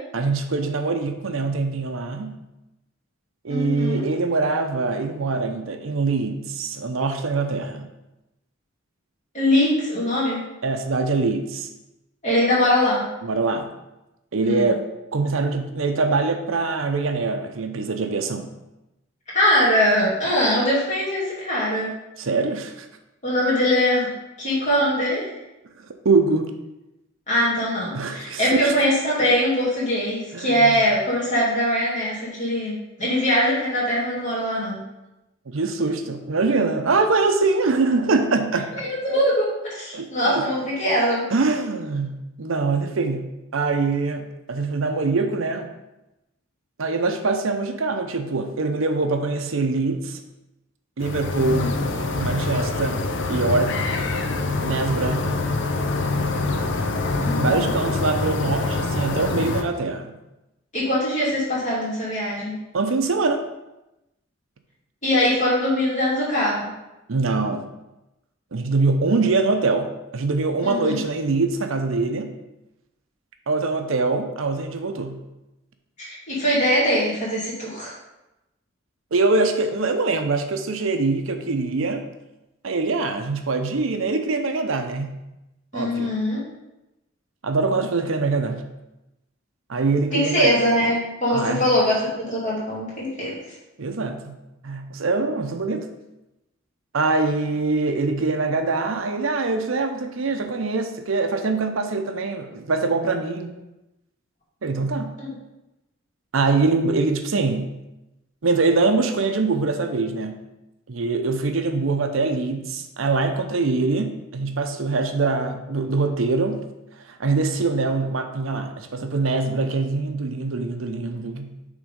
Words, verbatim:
A gente ficou de namorico, né, um tempinho lá. E ele Uhum. morava, ele mora ainda em Leeds, no norte da Inglaterra. Leaks, o nome? É, a cidade é Leeds, Ele ainda mora lá. mora lá. Ele Hum. é comissário de, ele trabalha para Ryanair, aquela empresa de aviação. Cara, ah, defende esse cara. Sério? O nome dele é. Que, qual é o nome dele? Hugo. Ah, então não. É porque eu conheço também um português, que é comissário da Ryanair, só que ele, ele viaja pra Inglaterra, mas não mora lá, não. Que susto. Imagina. Ah, vai assim. Nossa, muito pequeno. Não, mas enfim. Aí a gente foi namorico, né? Aí nós passeamos de carro, tipo, ele me levou pra conhecer Leeds, Liverpool, Manchester, York, Loughborough, vários cantos lá pelo norte, assim, até o meio da Inglaterra. E quantos dias vocês passaram nessa viagem? Um fim de semana. E aí foram dormindo dentro do carro. Não. A gente dormiu um dia no hotel. A gente dormiu uma noite Uhum. lá em Leeds, na casa dele. A outra no hotel, a outra a gente voltou. E foi ideia dele fazer esse tour. Eu acho que, eu não lembro, acho que eu sugeri que eu queria. Aí ele, ah, a gente pode ir, né? Ele queria me agradar, né? Óbvio. Uhum. Adoro quando as pessoas querem me agradar. Aí ele queria me Princesa, agradar. né? Como você Ai, falou, gosta de ser tratada como princesa. exato. Eu sou bonito. Aí ele queria me agradar, aí ele, ah, eu te levo isso aqui, eu já conheço, isso aqui. Faz tempo que eu não passei também, vai ser bom pra mim. Ele, então tá. Hum. Aí ele, ele tipo assim, ele não me buscou em Edimburgo dessa vez, né? E eu fui de Edimburgo até Leeds, aí lá encontrei ele, a gente passou o resto da, do, do roteiro, a gente desceu, né, um mapinha lá, a gente passou por Nesbra, que é lindo, lindo, lindo, lindo.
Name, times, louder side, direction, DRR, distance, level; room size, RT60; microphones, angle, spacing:
voice 1, 0.1-2.3 3.4-7.9 10.6-11.7 13.2-13.7 14.3-14.8 15.1-18.5 22.2-22.9 26.0-26.5 27.9-28.7 30.3-30.8 35.5-38.7 39.9-40.4 41.3-45.7 46.8-50.2 51.0-51.8 52.2-53.9 54.6-55.3 57.4-60.2 62.7-63.4 67.1-67.7 68.5-72.3 73.5-75.2 79.1-82.0 82.6-85.2 85.7-86.2 87.4-88.6 89.7-90.5 91.3-91.7 93.8-94.4 94.6-95.9 96.9-103.5 104.6-105.1 106.3-107.7 108.4-110.4 110.9-116.6 117.1-121.5, right 3 dB, 80° right, 6 dB, 0.7 m, -23 dB
voice 2, 3.5-4.1 9.3-10.4 12.2-13.0 14.4-14.7 19.3-21.9 23.2-24.1 24.4-25.2 27.3-34.8 38.5-41.2 51.4-51.7 57.2-57.7 60.7-62.5 65.0-66.7 70.6-71.0 76.0-77.9 85.7-86.4 90.1-93.3 105.2-105.3, equal, 35° left, -6 dB, 2.4 m, -22 dB
sound 1, 51.0-59.6, left 3 dB, 60° left, 0.6 m, -25 dB
6.3 x 3.7 x 5.2 m, 0.96 s
head